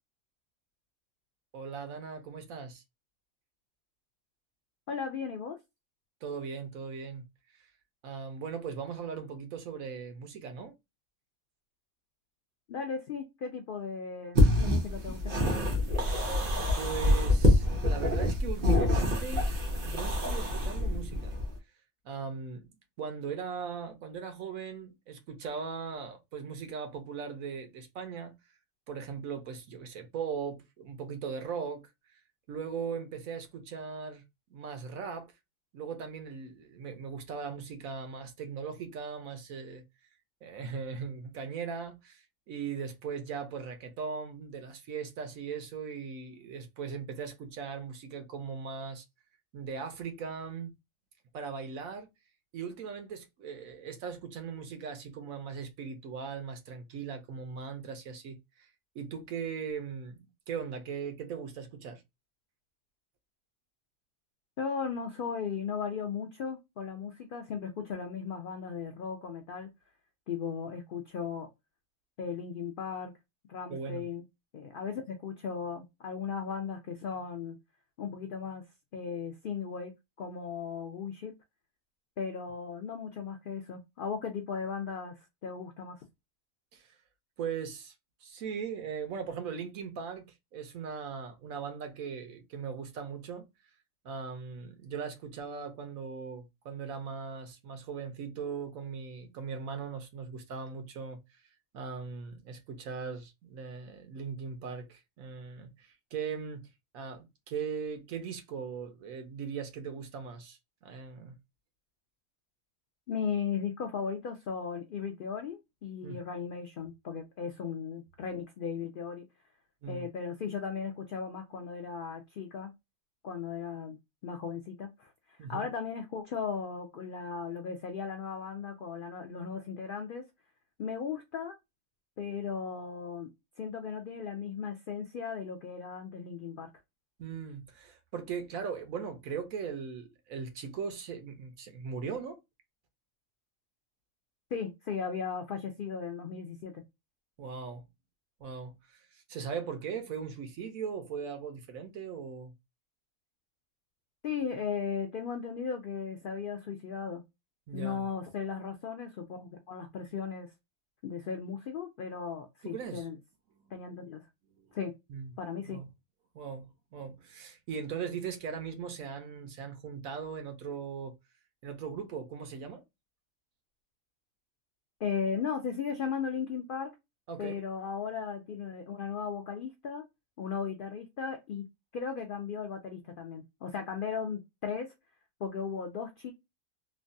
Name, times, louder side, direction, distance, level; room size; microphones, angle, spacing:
voice 1, 1.5-2.8 6.2-7.2 8.0-10.7 16.7-19.5 19.8-21.3 22.0-22.7 23.0-28.3 28.9-31.8 32.5-34.2 34.5-35.3 35.7-39.8 40.4-49.0 49.5-50.7 51.3-52.1 52.5-58.7 58.9-62.0 73.7-74.0 86.7-87.0 87.4-87.9 88.2-90.3 90.5-93.5 94.0-101.2 101.7-106.6 106.9-111.4 116.0-116.2 119.8-120.1 125.4-125.7 137.2-142.4 147.4-147.9 148.4-152.5 157.7-158.0 162.6-163.1 163.6-163.8 165.1-165.3 165.6-165.9 166.3-171.1 171.6-172.8 177.3-177.6, right 6 dB, 80° right, 1.1 m, -39 dB
voice 2, 4.9-5.6 12.7-15.6 64.6-69.7 70.3-71.5 72.2-73.1 73.5-74.2 74.5-77.6 78.0-78.7 78.9-79.9 80.2-81.3 82.2-86.1 113.1-119.2 119.9-122.7 123.2-124.0 124.2-130.2 130.8-131.5 132.2-133.3 133.6-136.7 144.5-146.8 154.2-157.2 157.7-160.5 161.0-163.2 163.7-164.2 164.7-164.9 165.4-165.8 175.0-177.0 177.4-180.0 180.4-181.7 181.9-184.9 185.4-186.3, left 6 dB, 85° left, 0.4 m, -36 dB
sound 1, 14.4-21.5, left 1 dB, 45° right, 0.9 m, -26 dB
3.1 x 2.2 x 2.5 m
omnidirectional pair, 1.5 m